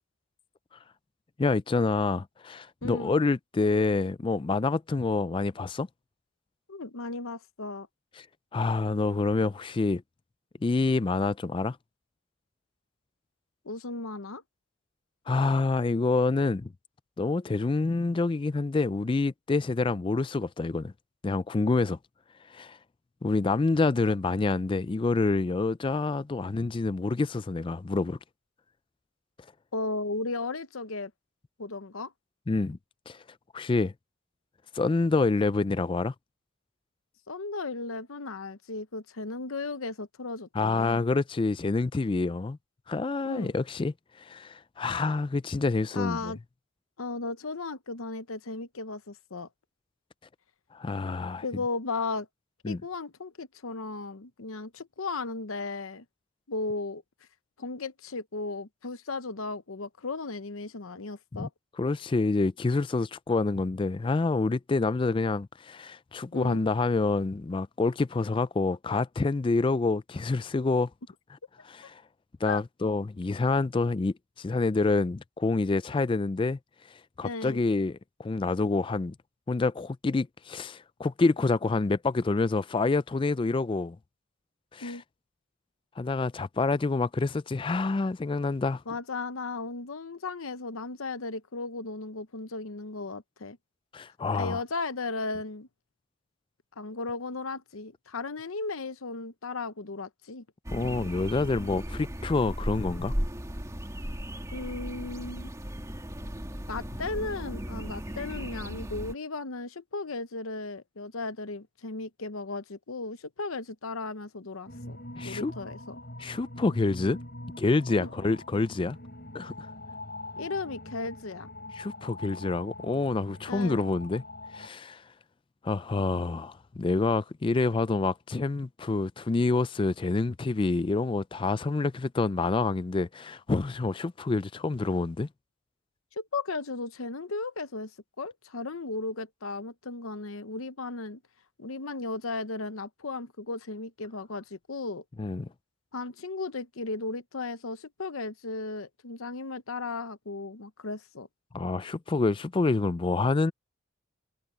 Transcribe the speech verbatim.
야, 있잖아. 너 응, 어릴 때 뭐 만화 같은 거 많이 봤어? 응, 많이 봤어. 아, 너 그러면 혹시 이 만화 좀 알아? 무슨 만화? 아, 이거는 너무 대중적이긴 한데 우리 때 세대랑 모를 수가 없다, 이거는. 내가 한번 궁금해서. 우리 남자들은 많이 아는데 이거를 여자도 아는지는 모르겠어서 내가 물어볼게. 어, 우리 어릴 적에 보던가? 음, 혹시 썬더 일레븐이라고 알아? 썬더 일레븐 알지? 그 재능 교육에서 틀어줬던 아, 거? 그렇지. 재능 티비에요. 아, 응. 역시. 아, 그 진짜 나, 재밌었는데. 어, 나 초등학교 다닐 때 재밌게 봤었어. 아, 그거 막 음. 피구왕 통키처럼 그냥 축구하는데 뭐 번개 치고 불사조도 하고 막 그러던 애니메이션 아니었어? 그렇지. 이제 기술 써서 축구하는 건데. 아, 우리 때 남자들 그냥 응. 축구한다 하면 막 골키퍼 서갖고 갓핸드 이러고 기술 쓰고 딱 또 이상한 또 이, 지산 애들은 공 이제 차야 되는데 응. 갑자기 공 놔두고 한 혼자 코끼리 코끼리 코 잡고 한 몇 바퀴 돌면서 파이어 토네이도 이러고 응. 하다가 자빠라지고 막 그랬었지. 아, 생각난다. 맞아, 나 운동장에서 남자애들이 그러고 노는 거 본 적 있는 거 같아. 아, 아, 여자애들은 안 그러고 놀았지. 다른 애니메이션 따라하고 놀았지. 어, 여자들 뭐 프리큐어 그런 건가? 음, 나 때는, 아, 나 때는 게 아니고, 우리 반은 슈퍼개즈를 여자애들이 재미있게 봐가지고, 슈퍼개즈 따라하면서 놀았어. 슈 놀이터에서. 슈퍼 girls? girls야, 응, 걸 걸즈야? 이름이 겔즈야. 슈퍼 girls라고? 오, 나 그거 처음 응, 들어보는데. 아하, 내가 이래 봐도 막 챔프, 투니버스, 재능 티비 이런 거 다 섭렵했던 만화 강인데, 어, 저 슈퍼 girls 처음 들어보는데? 슈퍼개즈도 재능 교육에서 했을걸? 잘은 모르겠다. 아무튼 간에 우리 반은 우리 반 여자애들은 나 포함 그거 재밌게 봐가지고 응. 반 친구들끼리 놀이터에서 슈퍼개즈 등장인물 따라하고 막 그랬어. 아, 슈퍼 girls, 슈퍼 girls 이걸 뭐 하는?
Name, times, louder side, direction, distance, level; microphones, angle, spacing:
voice 1, 1.4-5.9 8.2-8.3 8.5-10.0 10.6-11.8 15.3-16.7 17.2-20.9 21.2-22.0 22.5-22.8 23.2-28.2 32.5-32.8 33.1-33.2 33.5-33.9 34.7-36.1 40.5-42.6 42.9-46.3 50.7-51.4 52.6-52.8 61.4-61.5 61.8-70.9 71.7-72.0 72.4-76.6 76.9-79.1 79.5-84.0 84.7-85.0 86.0-88.8 93.9-94.6 100.7-103.1 115.2-115.5 116.2-117.2 117.6-119.0 119.3-119.7 121.8-124.2 124.5-125.0 125.6-135.3 145.2-145.5 151.5-153.5, left 3 dB, 25° left, 0.3 m, -27 dB
voice 2, 2.8-3.1 6.7-7.9 13.6-14.4 29.7-31.1 31.6-32.1 37.3-41.0 43.2-43.5 45.9-46.4 47.0-49.5 51.4-52.3 52.7-56.0 56.5-57.0 57.6-61.5 66.3-66.7 72.4-72.6 77.2-77.6 84.8-85.0 88.9-93.6 94.3-95.7 96.8-100.4 104.5-105.5 106.7-115.0 115.2-115.9 117.9-118.1 120.4-121.5 123.5-123.8 136.2-137.9 138.2-141.2 141.6-145.0 145.9-151.3, left 3 dB, 75° left, 0.9 m, -35 dB
fez birds nature car, 100.6-109.1, equal, 15° right, 2.6 m, -36 dB
lonely music, 114.7-124.7, left 2 dB, 45° left, 7.9 m, -43 dB
head